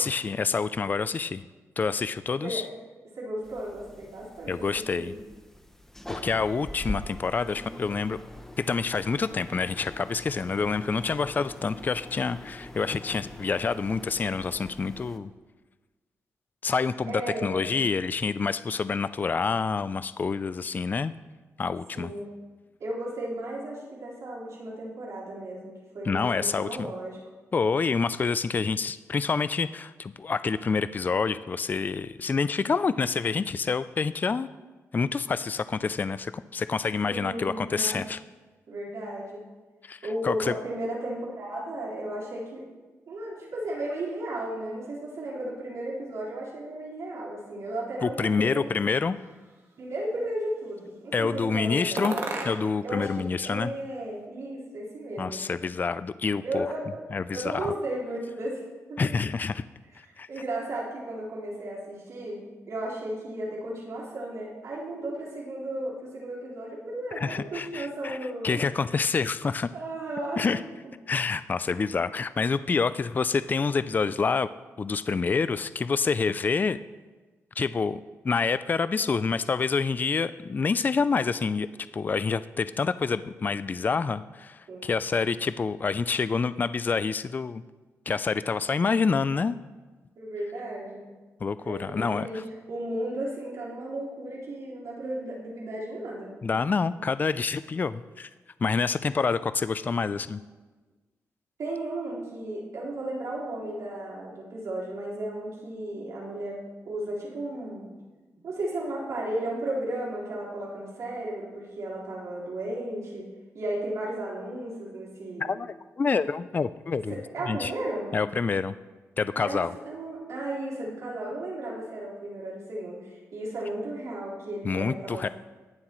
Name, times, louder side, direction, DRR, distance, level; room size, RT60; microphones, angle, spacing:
voice 1, 0.0-1.4 1.8-2.6 4.5-5.1 6.1-8.2 8.6-15.3 16.6-21.1 21.6-22.1 26.0-26.9 27.5-34.5 34.9-38.2 39.8-40.5 48.0-49.2 51.1-52.2 52.4-53.7 55.2-56.7 57.1-57.7 59.0-59.6 60.2-60.3 67.2-68.2 68.4-69.7 70.4-70.6 71.1-74.5 74.8-76.8 77.6-81.7 81.9-87.6 88.1-89.6 91.4-92.4 96.4-98.3 98.6-100.4 115.4-117.7 118.1-118.7 119.2-119.8 124.6-125.3, left 5 dB, 35° left, 14 dB, 0.3 m, -27 dB
voice 2, 3.2-4.7 4.9-5.2 17.1-17.7 21.9-22.3 22.8-27.2 37.0-38.1 38.7-39.4 40.0-42.6 43.1-48.7 49.8-52.3 52.8-55.5 56.4-57.0 57.3-58.6 58.9-59.1 60.0-68.6 69.7-70.5 70.8-70.9 84.7-85.0 90.2-91.0 91.6-92.4 92.7-96.4 101.6-107.9 108.4-113.3 113.5-115.5 117.1-118.1 119.3-125.3, right 1 dB, 75° right, -7 dB, 4.3 m, -34 dB
sound 1, 3.4-15.2, left 1 dB, 5° left, 0.8 m, -43 dB
sound 2, 48.8-49.8 50.4-51.1 52.0-52.9 53.2-54.3, right 2 dB, 50° right, 1.7 m, -37 dB
20.5 x 7.4 x 3.1 m, 1.3 s
cardioid pair, 105°, 6 cm